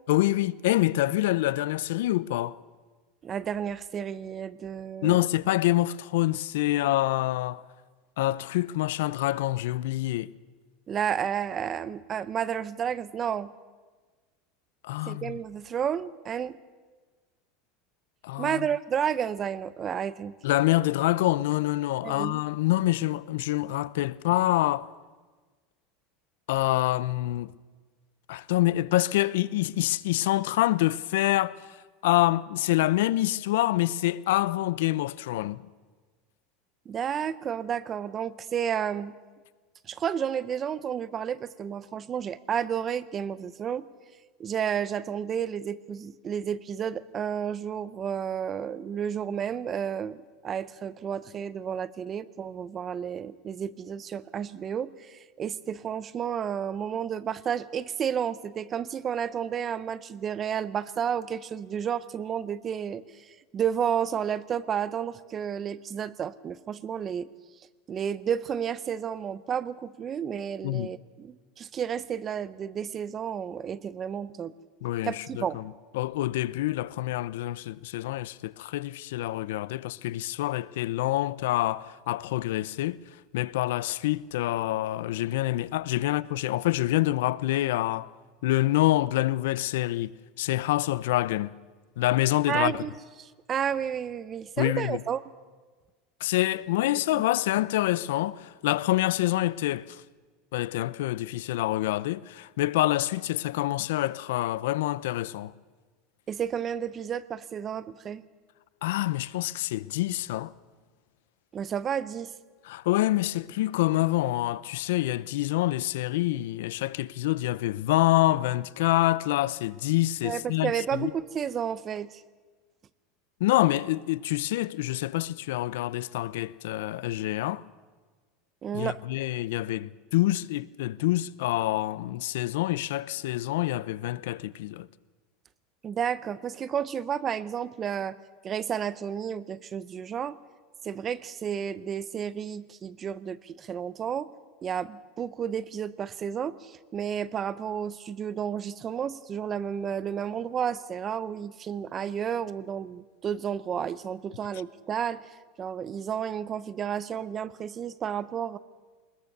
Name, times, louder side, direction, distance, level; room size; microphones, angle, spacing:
voice 1, 0.1-2.6 5.0-7.6 8.2-10.3 14.8-15.4 18.2-18.7 20.4-24.9 26.5-27.5 28.3-31.6 32.0-35.6 70.6-70.9 74.8-75.6 75.9-83.0 83.3-88.1 88.4-90.1 90.4-91.5 92.0-92.8 94.6-95.0 96.2-100.0 100.5-105.5 108.8-110.5 112.6-121.1 123.4-127.6 128.7-134.9, left 16 dB, 85° left, 0.6 m, -26 dB
voice 2, 3.2-5.2 10.9-13.5 15.1-16.6 18.4-20.3 22.0-22.4 36.9-39.2 39.8-43.9 44.4-67.3 67.9-74.5 75.0-75.6 92.5-92.9 93.2-95.2 97.1-97.2 106.3-108.2 111.5-112.3 120.2-122.2 128.6-129.0 135.8-138.2 138.4-140.4 140.8-144.3 144.6-158.6, right 8 dB, 25° right, 0.6 m, -31 dB
22.5 x 20.5 x 6.7 m
supercardioid pair, 165°, 0 cm